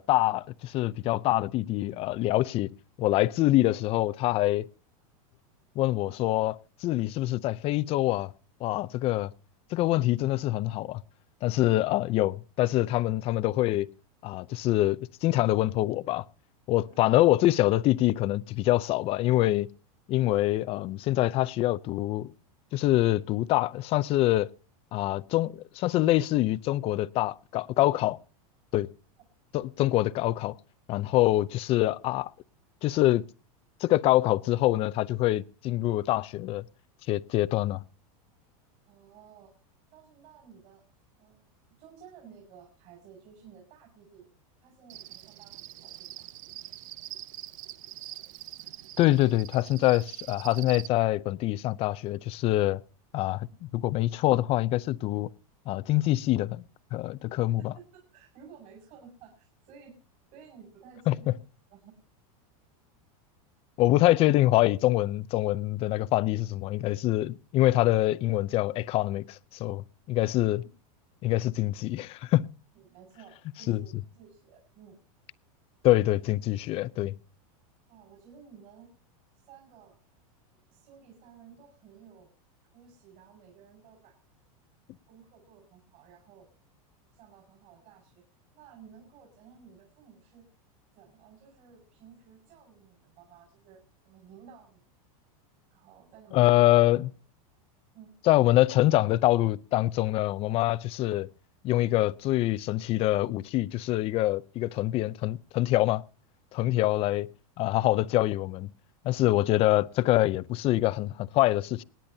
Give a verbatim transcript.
大就是比较大的弟弟呃聊起我来智利的时候，他还问我说智利是不是在非洲啊？哇，这个这个问题真的是很好啊。但是呃有，但是他们他们都会啊、就是经常的问候我吧。我反而我最小的弟弟可能比较少吧，因为因为嗯现在他需要读就是读大算是啊、中算是类似于中国的大高高考，对，中中国的高考，然后就是啊就是这个高考之后呢，他就会进入大学的阶阶段了。哦，但是那你的呃中间的那个孩子就是你的大弟弟，他现在已经上大学了，对吧？对对对，他现在是啊、他现在在本地上大学，就是啊、如果没错的话，应该是读啊、经济系的呃的科目吧。如果没错的话，所以所以你不太确定。我不太确定华语中文中文的那个翻译是什么，应该是因为它的英文叫 economics，so 应该是应该是经济，嗯，没错，经是是，济济学，嗯。对对，经济学，对。哦，我觉得你们三个兄弟三人都很有出息，然后每个人都把功课做得很好，然后上到很好的大学。那你能给我讲讲你的父母是怎么就是平时教育你们的吗？就是怎么引导你，然后在你们成长，呃，嗯在我们的成长的道路当中呢，我妈妈就是用一个最神奇的武器，就是一个一个藤鞭藤藤条嘛，藤条来啊、好好的教育我们。但是我觉得这个也不是一个很很坏的事情。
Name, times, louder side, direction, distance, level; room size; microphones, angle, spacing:
voice 1, 0.0-2.7 3.0-4.7 5.8-6.5 6.8-8.3 8.6-9.3 9.7-11.0 11.4-13.9 14.2-16.2 16.7-19.7 20.1-22.3 22.7-24.5 24.9-28.2 28.7-28.9 29.5-30.5 30.9-32.3 32.8-33.2 33.8-36.6 37.1-37.8 49.0-52.8 53.1-53.5 53.7-55.3 55.7-56.6 56.9-57.7 61.1-61.2 63.8-70.6 71.2-72.5 73.7-73.8 75.8-77.1 96.3-97.1 98.3-101.3 101.6-106.0 106.5-107.3 107.6-108.7 109.0-111.8, left 16 dB, 30° left, 0.5 m, -25 dB
voice 2, 38.9-39.5 39.9-40.8 41.2-41.4 41.8-44.3 44.6-46.3 53.5-53.7 57.6-60.0 60.3-61.4 61.7-61.9 72.7-75.0 77.9-78.9 79.3-80.0 80.5-82.3 82.7-84.2 85.1-86.5 87.1-88.2 88.5-90.5 90.9-94.9 95.7-96.7 97.9-98.1 106.7-106.9, right 7 dB, 45° right, 5.6 m, -54 dB
Cricket, 44.9-50.9, right 16 dB, 60° right, 0.7 m, -44 dB
27.0 x 10.0 x 2.7 m
supercardioid pair, 150°, 19 cm